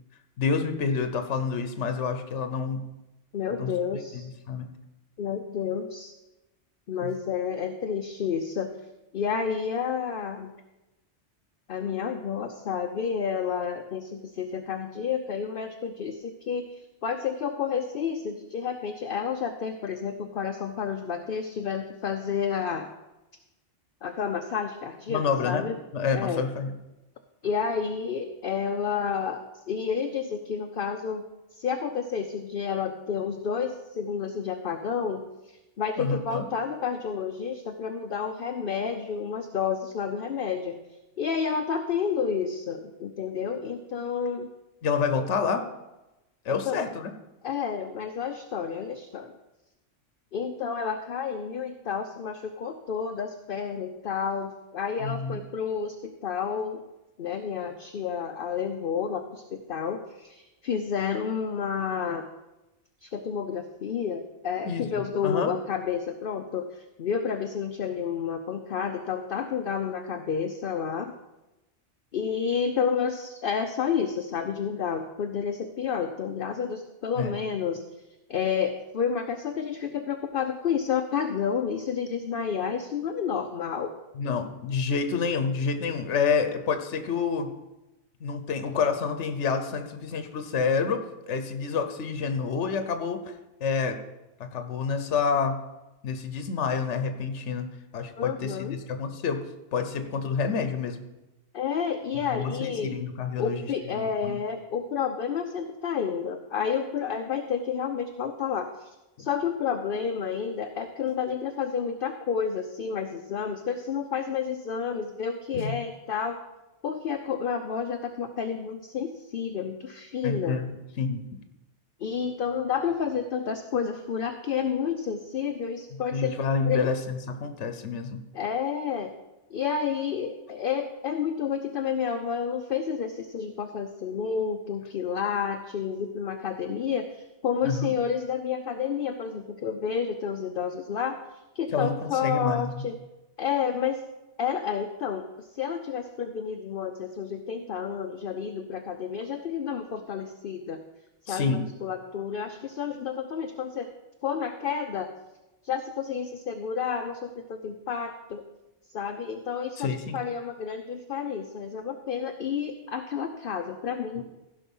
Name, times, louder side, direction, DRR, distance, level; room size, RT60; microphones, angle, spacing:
voice 1, 0.4-2.8 3.6-3.7 4.2-4.7 7.0-7.1 25.1-25.7 25.9-26.7 36.0-36.5 44.8-45.6 46.4-47.1 55.0-55.4 64.6-64.8 65.2-65.5 77.2-77.3 84.1-87.5 88.2-93.3 93.6-94.0 94.4-95.6 96.0-99.4 99.7-101.0 102.3-103.7 104.0-104.4 109.2-109.3 115.5-115.8 120.2-120.7 121.0-121.2 126.1-128.2 137.6-137.9 141.7-141.9 142.2-142.8 151.3-151.7 159.8-160.2, left 5 dB, 75° left, 7 dB, 1.2 m, -28 dB
voice 2, 3.3-4.3 5.2-6.1 6.9-8.7 9.1-10.5 11.7-22.9 24.0-25.7 26.1-26.5 27.4-29.4 29.7-31.2 31.5-40.8 41.2-44.5 46.5-46.8 47.4-49.3 50.3-56.8 57.2-62.2 63.0-71.1 72.1-77.8 78.3-83.9 98.2-98.8 101.5-102.9 103.4-108.9 109.2-116.4 116.8-120.6 122.0-126.3 126.6-126.9 128.3-129.1 129.5-141.2 141.5-143.0 143.4-144.0 144.4-145.2 145.5-150.8 151.3-153.9 154.2-155.1 155.6-158.4 158.9-164.2, left 7 dB, 55° left, 6 dB, 0.8 m, -30 dB
15.5 x 5.5 x 5.4 m, 1.0 s
omnidirectional pair, 1.2 m